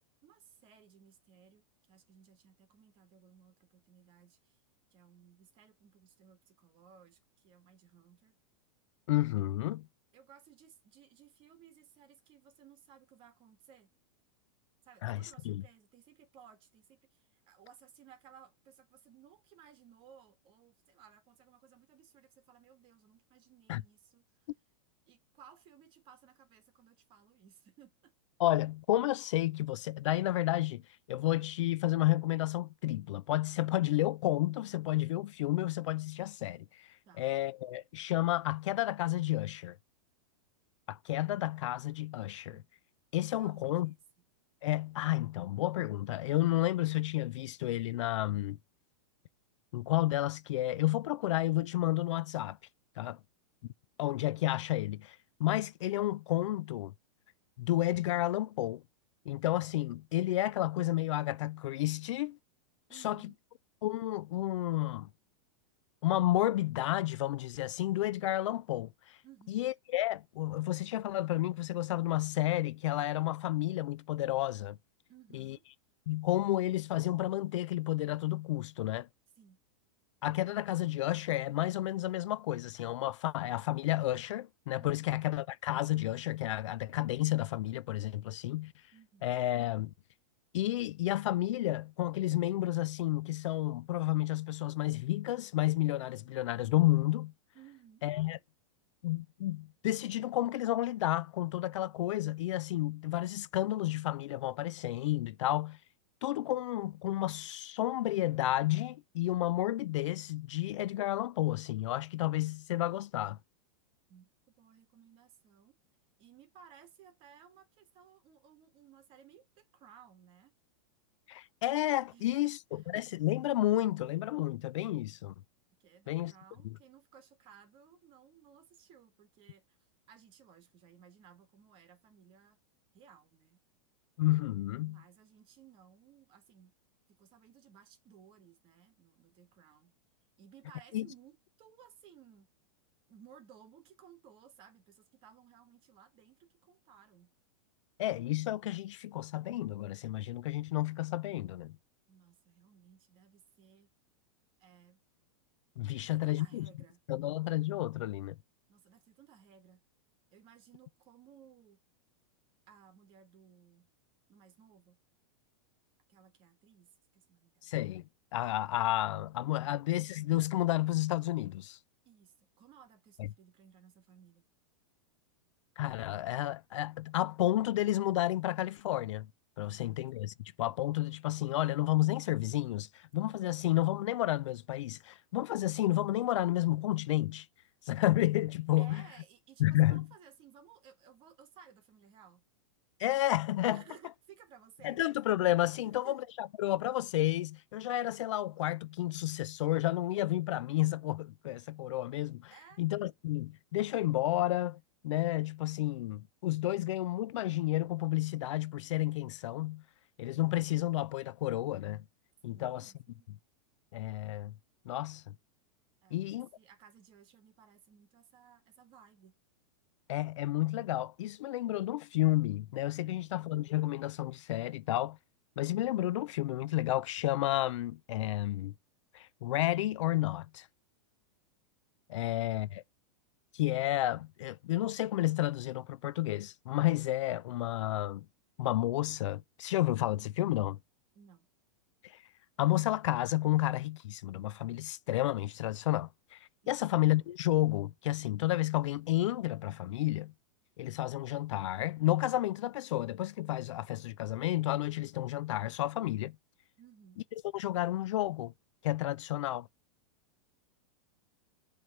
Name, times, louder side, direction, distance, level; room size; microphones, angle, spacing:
voice 1, 0.2-4.6 4.9-8.3 10.1-13.9 14.8-24.5 25.1-28.1 37.0-37.3 42.5-42.6 43.4-43.9 53.0-53.2 62.9-63.4 69.2-69.6 75.1-75.6 79.4-79.6 84.8-85.2 88.9-89.2 97.5-98.0 114.1-114.3 114.6-115.8 116.2-120.5 122.1-122.8 125.8-132.6 132.9-133.6 134.8-136.7 137.1-139.9 140.4-142.5 143.1-147.3 152.1-153.9 154.6-155.0 155.9-157.0 158.7-159.8 160.3-161.8 162.7-163.9 164.3-165.0 166.1-167.7 169.6-169.8 172.0-174.4 179.6-180.0 188.8-192.4 193.7-195.0 195.8-196.2 202.5-202.8 210.2-210.7 212.4-213.3 216.0-219.3 223.0-223.3 232.2-232.3 241.1-241.5 246.6-246.8 256.8-257.2, right 8 dB, 30° right, 1.7 m, -59 dB
voice 2, 9.1-9.9 15.0-15.6 23.7-23.8 28.4-30.8 31.1-36.9 37.2-39.8 40.9-42.6 43.1-43.9 44.6-48.6 49.7-52.6 53.0-53.2 54.0-56.9 57.6-58.8 59.3-62.4 62.9-63.2 63.8-65.1 66.0-69.2 69.5-74.8 75.3-75.6 76.1-79.1 80.2-88.7 89.2-89.9 90.5-97.3 98.0-98.4 99.0-105.8 106.2-113.4 121.3-122.6 122.9-125.3 126.1-126.3 126.6-126.7 134.2-135.0 140.9-141.1 148.0-151.8 155.8-156.7 157.1-158.4 167.6-168.0 168.3-171.8 175.8-179.3 179.6-187.5 187.9-189.0 189.6-190.0 193.0-193.8 194.8-202.5 202.8-209.8 210.2-212.0 212.4-212.9 213.9-214.5 214.9-215.2 216.1-216.5 220.1-225.2 225.6-228.7 229.1-230.7 232.1-232.8 233.5-238.3 238.6-240.8 242.0-242.2 242.6-246.4 246.7-250.3 250.8-256.4 257.5-258.5 258.8-259.7, left 15 dB, 70° left, 0.4 m, -31 dB
7.7 x 3.3 x 5.3 m
supercardioid pair, 150°, 16 cm